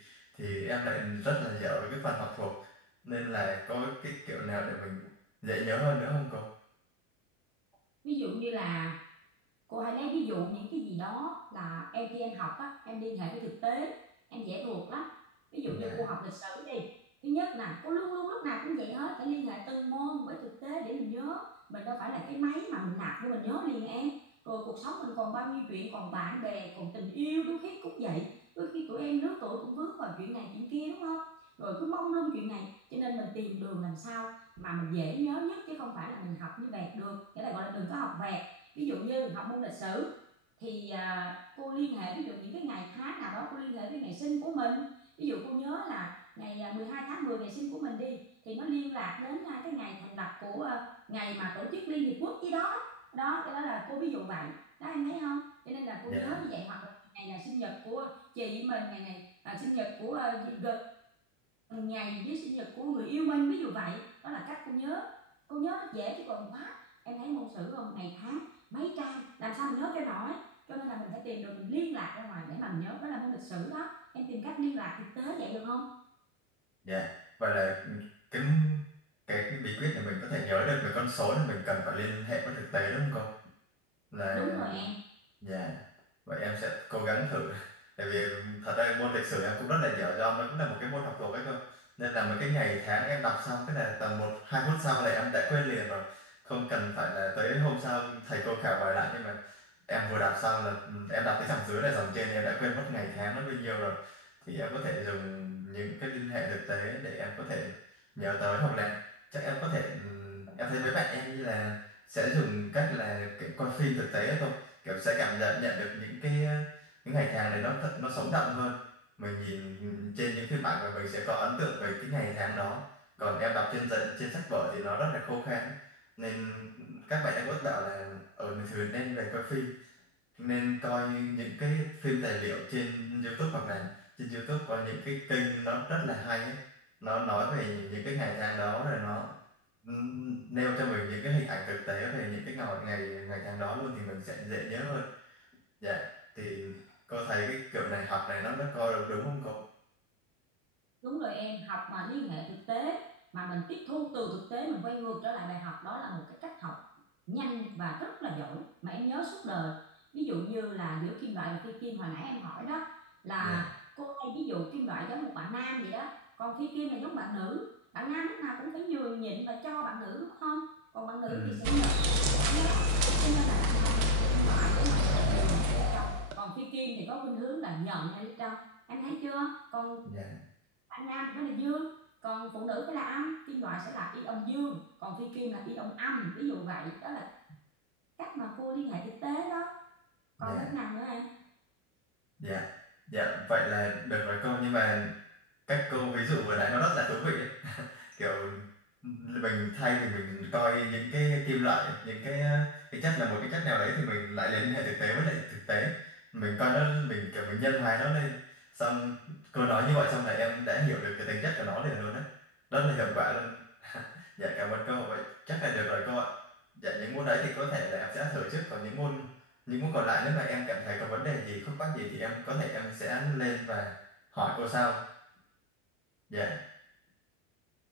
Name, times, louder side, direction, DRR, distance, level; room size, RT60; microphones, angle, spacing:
voice 1, 0.0-2.5 3.0-5.1 5.4-6.4 15.7-16.0 56.1-56.4 76.8-77.1 77.4-78.0 78.3-78.8 79.3-83.3 84.1-84.8 85.4-85.8 86.3-87.7 88.0-91.6 92.0-99.6 99.9-107.7 108.2-109.0 109.3-111.8 112.1-114.5 114.8-116.7 117.0-118.8 119.2-122.8 123.2-125.7 126.2-129.7 130.4-133.9 134.2-136.6 137.0-139.3 139.8-145.0 145.8-146.1 146.4-146.8 147.1-149.6 163.4-163.6 171.3-171.7 180.1-180.4 190.4-190.7 192.4-192.6 193.1-195.1 195.7-198.7 199.0-208.4 208.7-209.1 209.5-212.3 212.7-216.3 216.8-219.3 219.7-223.9 224.3-225.0 226.3-226.6, equal, 5° left, -9 dB, 0.6 m, -32 dB
voice 2, 8.0-9.0 9.7-14.0 14.3-15.1 15.5-16.9 17.2-24.1 24.4-28.3 28.6-31.2 31.6-34.3 34.6-38.5 38.8-40.1 40.6-44.9 45.2-60.8 61.7-65.1 65.5-66.8 67.0-68.4 68.7-70.4 70.7-75.9 84.3-85.0 151.0-153.0 153.3-156.8 157.3-159.8 160.1-162.9 163.2-167.7 167.9-170.7 170.9-171.9 172.2-172.9 173.2-178.6 178.9-180.0 180.9-181.9 182.2-187.3 188.2-189.8 190.4-191.3, right 3 dB, 65° right, -9 dB, 1.1 m, -36 dB
sound 1, 171.6-176.3, left 2 dB, 90° right, 0.6 m, -27 dB
3.6 x 3.4 x 2.2 m, 0.67 s
supercardioid pair, 165°, 38 cm